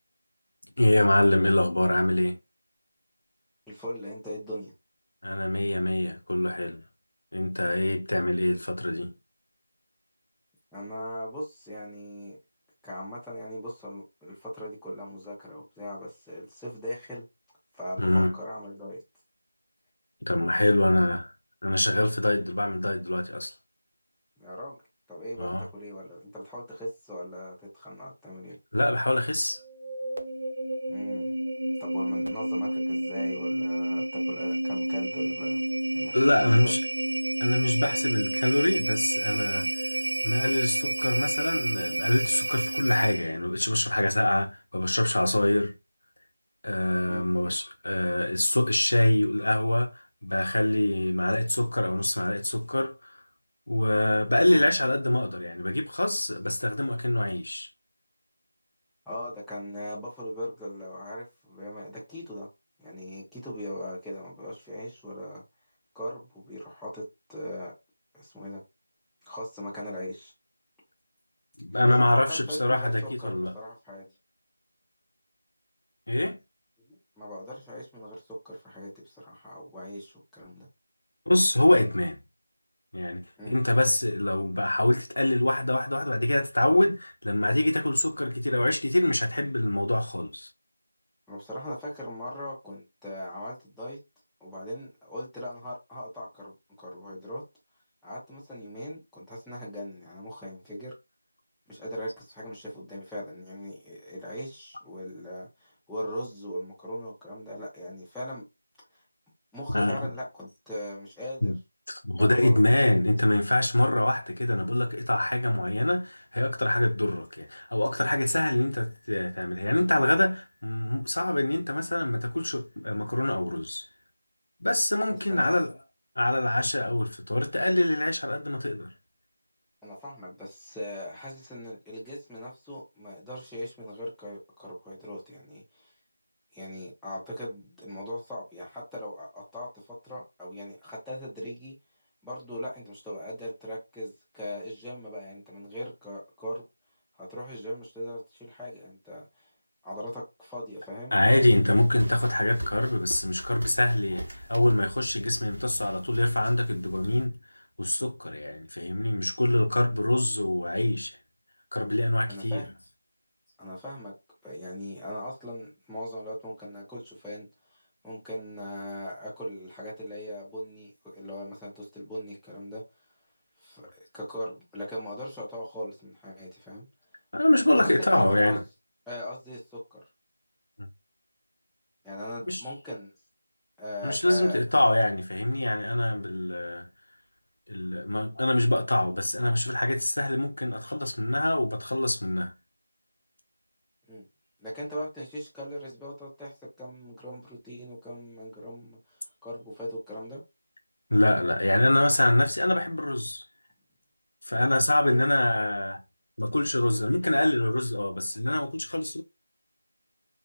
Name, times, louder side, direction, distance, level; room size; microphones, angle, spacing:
voice 1, 0.8-2.4 5.2-6.8 7.3-9.1 18.0-18.4 20.3-21.3 21.6-23.5 25.4-25.7 28.7-29.6 36.1-36.8 37.4-39.9 40.2-45.7 46.6-53.2 53.7-57.7 71.6-73.5 76.1-76.4 81.3-82.2 82.9-90.5 109.7-110.1 111.4-111.6 111.9-123.8 124.6-125.7 126.2-128.9 151.1-157.4 157.8-161.2 161.7-162.6 177.3-178.6 180.8-180.9 182.5-182.6 184.0-186.9 187.7-192.5 201.1-203.4 204.5-206.0 206.4-209.2, left 1 dB, 80° left, 0.7 m, -25 dB
voice 2, 3.7-4.7 10.7-12.4 12.8-17.3 17.7-18.1 18.3-19.0 20.5-20.9 24.4-24.8 25.1-28.6 30.9-31.3 31.8-35.6 35.9-36.7 47.0-47.2 54.5-54.7 59.1-62.5 62.8-65.4 65.9-67.7 68.1-68.6 69.3-70.3 72.0-74.1 76.9-80.7 83.4-83.6 91.3-94.0 94.4-97.4 98.0-100.9 101.7-108.4 109.5-111.5 112.2-112.6 125.1-125.6 129.8-135.8 136.5-141.7 142.2-146.6 147.2-149.3 149.8-151.1 162.3-162.7 163.6-164.1 164.4-167.5 168.0-172.8 173.6-176.9 177.7-178.6 179.1-180.0 182.0-183.1 183.8-184.6 194.1-194.2 194.6-196.5 196.8-199.0 199.4-200.4 205.0-205.2, equal, ahead, 0.7 m, -39 dB
sound 1, 29.5-43.4, right 1 dB, 90° right, 0.6 m, -30 dB
sound 2, 151.2-157.3, equal, 60° right, 0.9 m, -42 dB
2.6 x 2.5 x 2.3 m
figure-of-eight pair, 170°, 0 cm